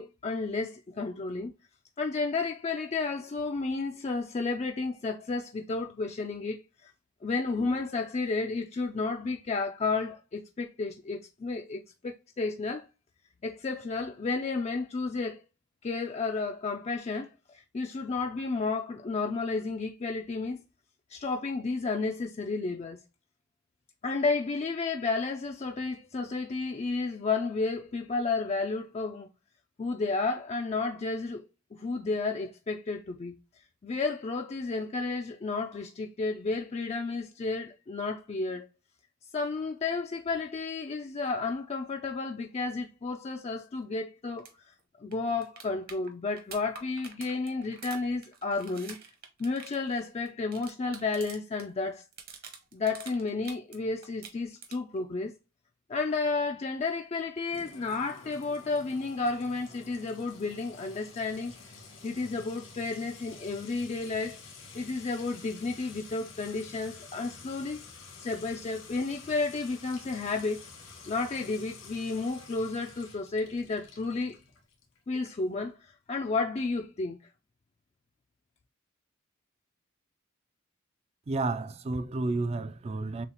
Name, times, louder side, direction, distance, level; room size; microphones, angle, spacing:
voice 1, 0.0-1.5 2.0-6.9 7.2-12.9 13.4-15.4 15.8-20.6 21.1-23.0 24.0-29.3 29.8-31.4 31.7-33.4 33.8-38.7 39.3-44.5 45.0-49.0 49.4-52.0 52.7-55.3 55.9-61.5 62.0-64.4 64.7-67.8 68.2-70.6 71.1-74.4 75.1-77.2, left 3 dB, 30° left, 0.4 m, -32 dB
sound 1, 44.4-44.5 44.8-44.9 45.1-51.7 51.9-53.8 54.0-55.0 57.0-57.1, right 5 dB, 50° right, 1.0 m, -47 dB
Sink (filling or washing) / Trickle dribble / Fill (with liquid), 57.5-75.0, left 4 dB, 80° left, 1.7 m, -50 dB
voice 2, 81.3-83.3, right 3 dB, 30° right, 0.4 m, -31 dB
6.8 x 2.4 x 2.9 m
head